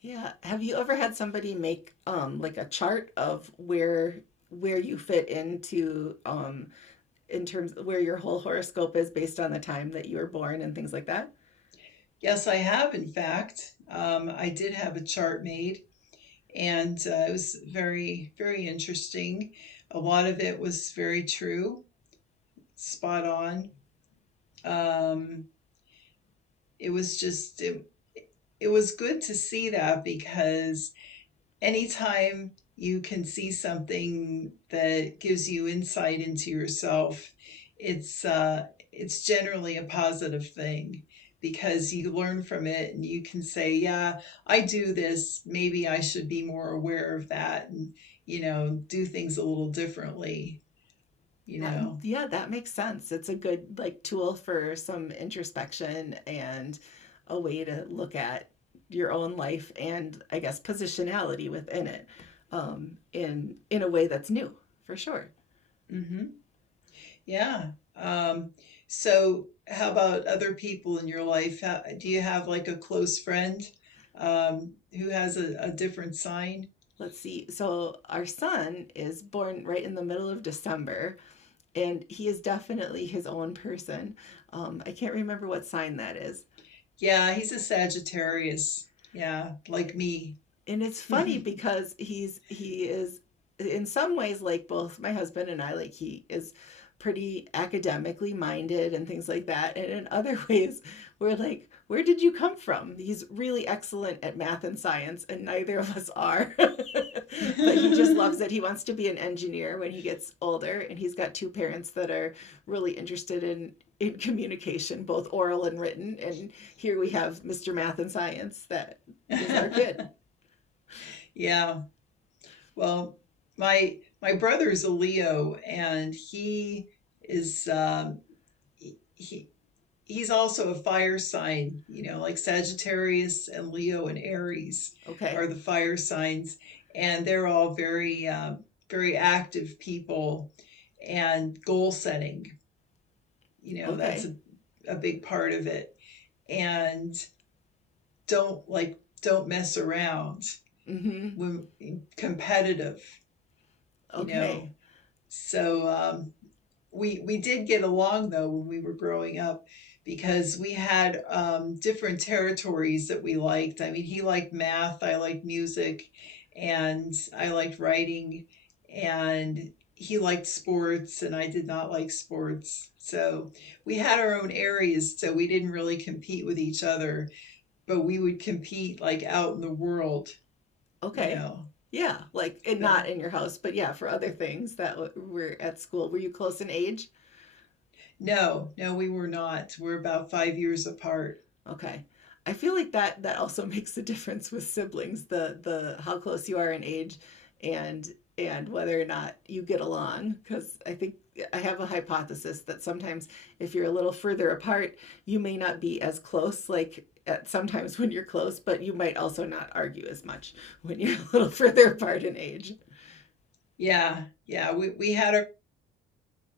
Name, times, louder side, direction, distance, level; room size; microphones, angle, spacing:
voice 1, 0.0-1.8 2.1-4.2 4.5-6.9 7.3-11.3 51.6-58.4 58.9-64.5 64.9-65.3 77.0-81.3 81.7-86.4 90.7-93.1 93.6-101.6 101.9-113.7 114.0-118.9 119.4-119.9 120.9-121.2 122.5-122.6 135.1-135.4 143.8-144.3 150.9-151.4 154.1-154.7 181.0-181.4 181.9-187.1 187.3-187.6 191.7-207.0 207.3-213.2, left 5 dB, 40° left, 0.7 m, -31 dB
voice 2, 12.2-15.8 16.2-21.8 22.8-23.7 24.6-25.4 26.8-27.8 28.6-31.2 31.6-32.5 32.8-50.5 51.5-52.0 65.9-66.3 66.9-73.7 74.1-76.7 86.7-88.8 89.1-90.3 91.1-91.4 107.4-108.4 117.0-117.1 119.3-119.8 121.0-121.8 122.8-123.1 123.6-124.0 124.2-126.8 127.3-128.2 128.8-128.9 129.2-129.4 130.1-138.6 138.9-142.5 143.6-144.3 144.8-146.2 146.5-147.3 148.3-148.9 149.2-150.6 151.4-153.2 154.2-154.6 155.3-156.3 156.9-168.4 168.9-169.7 170.0-177.6 177.9-180.3 181.1-181.6 182.8-183.0 188.0-191.3 213.8-215.4, left 6 dB, 90° left, 1.1 m, -29 dB
6.9 x 2.7 x 2.4 m
cardioid pair, 110°, 17 cm